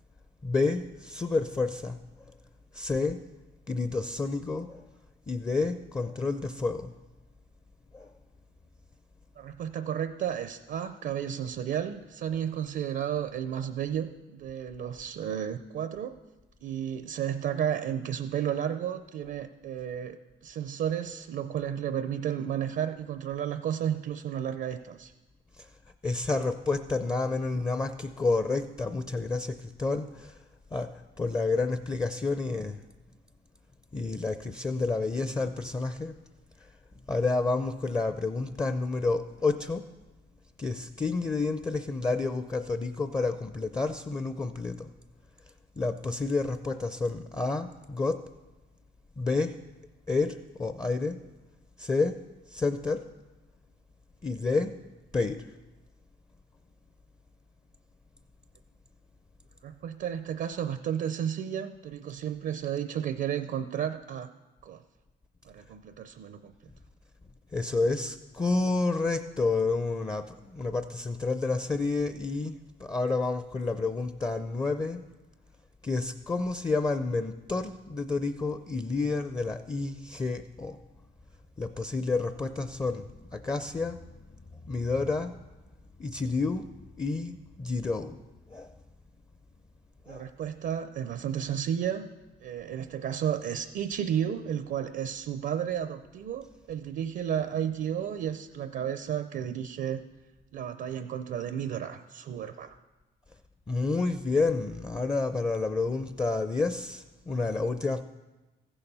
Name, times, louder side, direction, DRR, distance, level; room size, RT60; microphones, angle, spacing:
voice 1, 0.4-2.3 2.7-3.2 3.7-4.8 5.3-6.9 7.9-8.1 12.3-12.4 14.8-14.9 25.6-25.7 26.0-30.4 30.7-32.8 33.9-36.2 37.1-39.8 40.6-44.9 45.8-48.3 49.2-49.6 50.1-51.2 51.8-52.2 52.5-53.1 54.2-54.8 55.1-55.5 67.5-72.5 72.8-75.0 75.8-80.8 81.6-84.0 84.7-85.3 86.0-86.7 87.0-88.2 88.5-88.7 90.1-90.3 103.7-108.0, left 3 dB, 20° left, 10 dB, 0.5 m, -29 dB
voice 2, 9.4-16.2 16.6-25.1 59.6-64.3 64.6-64.8 65.4-66.5 90.1-92.1 92.4-100.0 100.5-102.8, right 9 dB, 65° right, 10 dB, 0.6 m, -32 dB
14.5 x 7.0 x 5.5 m, 1.1 s
cardioid pair, 90°, 20 cm